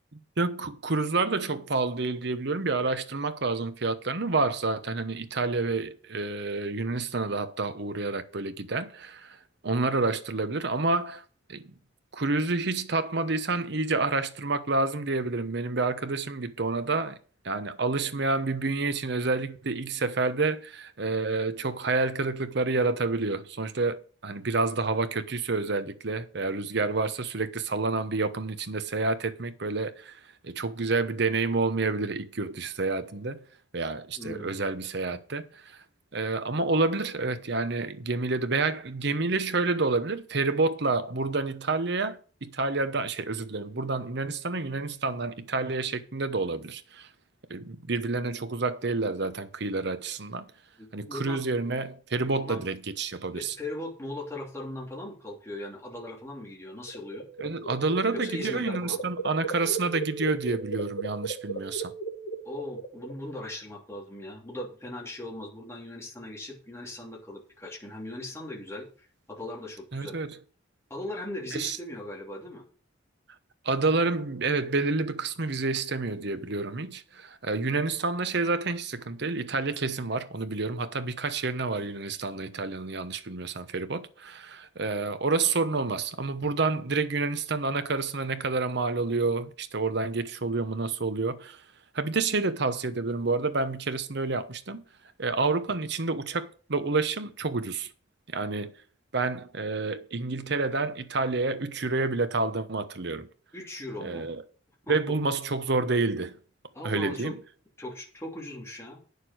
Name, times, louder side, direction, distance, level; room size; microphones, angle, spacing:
voice 1, 0.4-9.4 9.6-11.2 11.5-11.6 12.1-17.2 17.4-30.1 30.4-33.4 33.7-35.8 36.1-47.1 47.5-50.4 50.9-53.5 57.4-61.9 69.9-70.4 71.5-71.8 73.6-91.6 91.9-94.8 95.2-97.9 98.3-98.8 99.1-103.3 104.0-104.4 104.9-106.3 106.8-107.4, right 3 dB, 60° right, 1.0 m, -29 dB
voice 2, 34.2-34.5 50.8-51.4 52.3-52.6 53.3-57.3 58.1-59.0 62.4-70.2 70.9-72.6 103.5-104.3 104.9-105.2 106.7-107.4 107.8-109.0, left 1 dB, 15° left, 3.0 m, -39 dB
sound 1, 56.7-63.4, right 3 dB, 60° left, 2.1 m, -36 dB
9.7 x 6.6 x 6.2 m
head